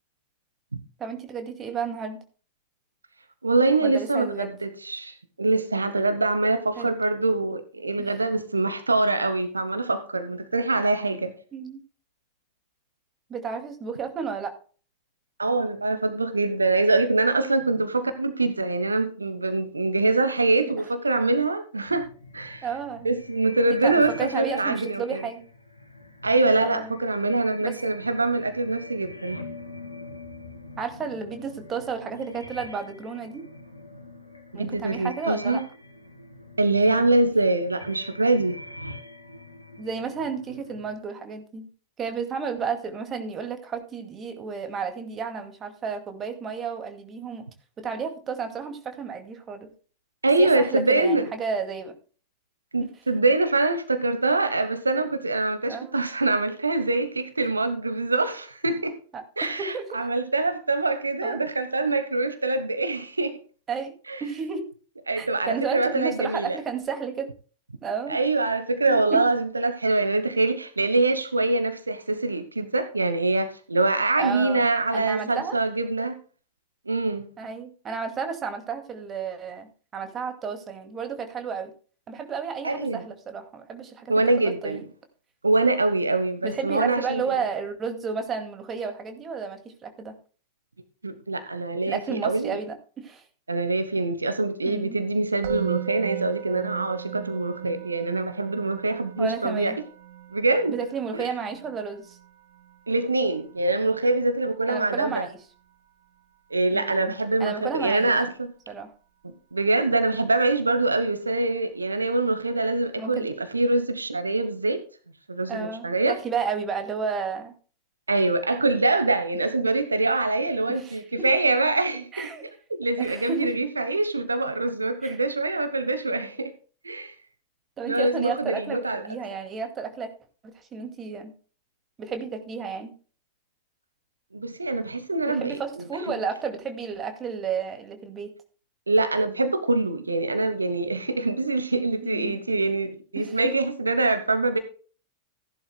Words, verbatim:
طب انتي اتغديتي ايه بقى النهارده؟ والله اني ولا لسه لسه ما هتتغدي؟ اتغديتش. لسه هتغدى، عماله افكر حلو. برضو ايه الغدا، بس محتاره قوي، فعماله افكر ما تقترحي عليا حاجه. مم. بتعرفي تطبخي اصلا ولا لا؟ اه انا بعرف اطبخ جدا، عايزه اقولك ان انا اصلا كنت بفكر اعمل بيتزا، يعني انا ب- مجهزه الحاجات وبفكر اعملها. اه. بس انتي تع- متردده، بس بفكري تعملي خايفه اصلا مش تعجن تطلبي وكده. حاجه؟ ايوه، لا لا، اه. بفكر اعملها انا بنفسي، بس انا بحب اعمل اكل بنفسي جدا. عارفه البيتزا الطاسه والحاجات اللي كانت طلعت بعد كورونا دي؟ ممكن تعملي حاجه كده ولا الطاسه لا؟ اللي هي عامله ازاي؟ لا مش فاكراها دي. زي مثلا كيكه المج والحاجات دي. كانت بتتعمل بقى تبقى مثلا يقولك حطي دقيق ومعلقتين دقيق على مش عارفه كوبايه ميه وقلبيهم وتعمليها في الطاسه. انا بصراحه مش فاكره المقادير خالص. بس هي ايوه سهله كده يعني، تصدقني، حاجه زي. تصدقني انا فعلا افتكرتها، بس انا ما كنت انا ما عملتهاش في اه. الطاسه، انا عملتها زي كيكه المج بالظبط. عملتها في طبق كده اه. ودخلتها الميكرويف ثلاث دقايق. اي. تبقى على كان فكره وقت بقى كورونا طلعت بصراحة الأكل جميله. كان سهل كده. اه. ايوه على فكره، والله العظيم طلعت حلوه، يعني تخيلي، لان هي شويه نفس احساس البيتزا، يعني هي اللي هو عجينه اه انا على صلصه عملتها. جبنه. امم. اي انا عملتها، بس عملتها في ال عملتها على الطاسة يعني، برضو كانت حلوة قوي. انا بحب قوي اي حاجة ايوه، سهلة بصراحة، ما بحبش الحاجات اللي وانا بتاخد وقت جدا، طويل. وانا قوي قوي، بس ما بتحبي هو انا الاكل بقى اللي هو عشان الرز ومثلا الملوخية والحاجات دي، ولا مالكيش في الاكل ده؟ لا انا ليا الاكل فيه المصري قوي. قوي ده. انا ليا فين، انتي اصلا بتقولي مم. بتدي مثال بالملوخيه، انا عايزه اقول لك ان انا عاشقه الملوخيه، يعني انا بحب الملوخيه حب وانا مش كمان. طبيعي. بجد. بتاكلي ملوخية مع عيش ولا رز؟ الاثنين، يعني انا الملوخيه بالذات اللي باكلها انا مع ده باكلها مع وده. عيش. إيه لا، انا مم. بحب انا باكلها الملوخيه، مع يعني انا عيش اصلا بصراحة. بجد انا بحبها بعيش برضو قوي، بس انا يعني انا يوم الملوخيه ده لازم اكل ممكن. يبقى فيه رز بالشعريه بالزيت، عارفة الرز اه بالشعريه. تاكلي بقى قوي بقى اللي هو. ايوه اكل ده وده، يعني اصلا بيقعدوا يتريقوا عليا اللي هو انتي كفايه بقى. لازم يبقى جنبي رغيف عيش وطبق رز، واكل ده شويه واكل ده شويه. طب لو انتي اصلا لازم ايه اكل اكتر اكله المتعه ده. بتحبيها؟ يعني ايه اكتر اكله بتحسي ان انتي بتحبي تاكليها يعني؟ بصي انا بحس ان انا بتحبي ب... فاست فود بحب. ولا اكتر بتحبي الاكل اللي اللي في البيت؟ لا انا بحب كله، يعني انا يعني بصي، اللي انت مم. انت يعني دماغي حاسه ان انا فاهمه.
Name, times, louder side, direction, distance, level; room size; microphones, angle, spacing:
voice 1, 1.0-2.2 3.8-4.5 6.8-6.9 8.0-8.1 11.5-11.8 13.3-14.5 18.0-18.1 20.6-20.7 22.6-23.1 23.8-25.4 26.6-26.9 27.6-27.7 30.8-33.5 34.5-35.6 36.9-37.1 39.8-41.7 42.0-47.5 47.8-49.7 50.4-51.9 52.8-52.9 55.7-56.0 59.1-59.9 61.2-61.4 63.7-63.9 64.2-64.7 65.2-67.3 67.8-68.2 68.8-69.2 74.2-75.6 77.4-81.7 82.1-84.8 86.4-90.2 91.9-93.2 94.6-95.1 99.2-99.8 100.7-102.2 104.7-105.4 106.7-107.1 107.4-108.1 108.7-108.9 112.9-113.3 115.5-117.5 120.7-121.3 122.1-122.5 123.0-123.5 125.0-125.2 127.8-130.1 130.4-131.3 132.0-133.0 135.3-138.3 142.0-142.4 143.1-143.4, right 6 dB, 25° right, 2.3 m, -32 dB
voice 2, 3.4-11.3 15.4-22.1 22.3-22.6 23.0-25.2 26.2-29.4 34.5-35.6 36.6-38.6 50.2-51.3 52.7-58.9 59.4-63.4 64.1-64.2 65.1-66.6 68.1-76.2 76.9-77.3 82.6-83.0 84.1-84.8 85.4-87.3 91.0-92.6 93.5-99.7 100.3-100.7 101.1-101.3 102.9-105.3 106.5-108.5 109.2-114.8 115.3-116.1 118.1-122.3 122.7-126.5 126.8-127.1 127.8-129.0 134.3-135.8 138.9-144.6, right 2 dB, 80° right, 1.0 m, -24 dB
sound 1, 21.8-41.0, left 2 dB, 85° left, 1.5 m, -44 dB
Musical instrument, 95.4-106.5, right 14 dB, 55° right, 1.6 m, -39 dB
16.0 x 11.0 x 2.2 m
figure-of-eight pair, 90°, 0 cm